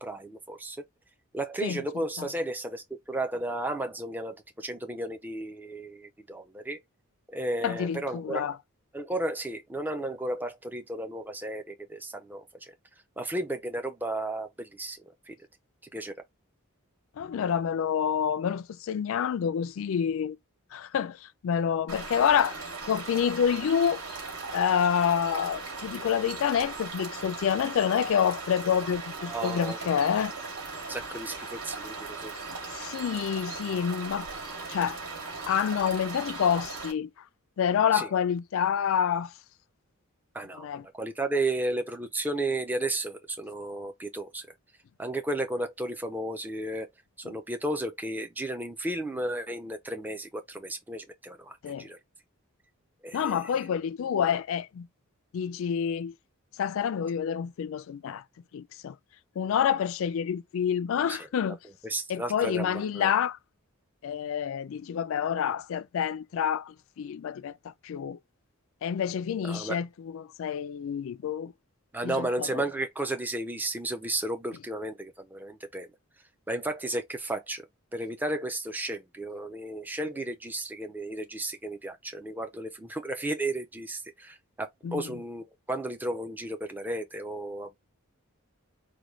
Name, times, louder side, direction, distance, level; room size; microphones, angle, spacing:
voice 1, 0.0-0.8 1.3-6.8 7.3-8.5 8.9-12.5 13.2-15.0 15.3-15.4 15.9-16.1 29.3-29.8 30.9-32.3 37.9-38.1 40.3-44.5 45.0-46.9 47.2-52.0 53.0-53.5 61.1-61.3 61.8-63.1 69.4-69.8 71.9-75.9 76.5-77.6 77.9-87.8, right 1 dB, 10° right, 0.4 m, -33 dB
voice 2, 1.6-2.3 7.6-8.6 17.2-20.4 20.7-22.6 22.9-24.0 24.5-30.3 32.7-34.3 34.7-35.0 35.5-37.1 37.6-39.3 40.5-40.8 51.6-51.9 53.1-54.9 55.3-56.1 56.6-58.2 58.5-59.0 59.4-61.6 62.1-63.4 64.0-68.2 68.8-71.5 72.0-72.6 84.8-85.0, left 8 dB, 60° left, 0.3 m, -28 dB
sound 1, 21.9-36.9, right 3 dB, 70° right, 2.3 m, -38 dB
5.0 x 2.2 x 3.1 m
head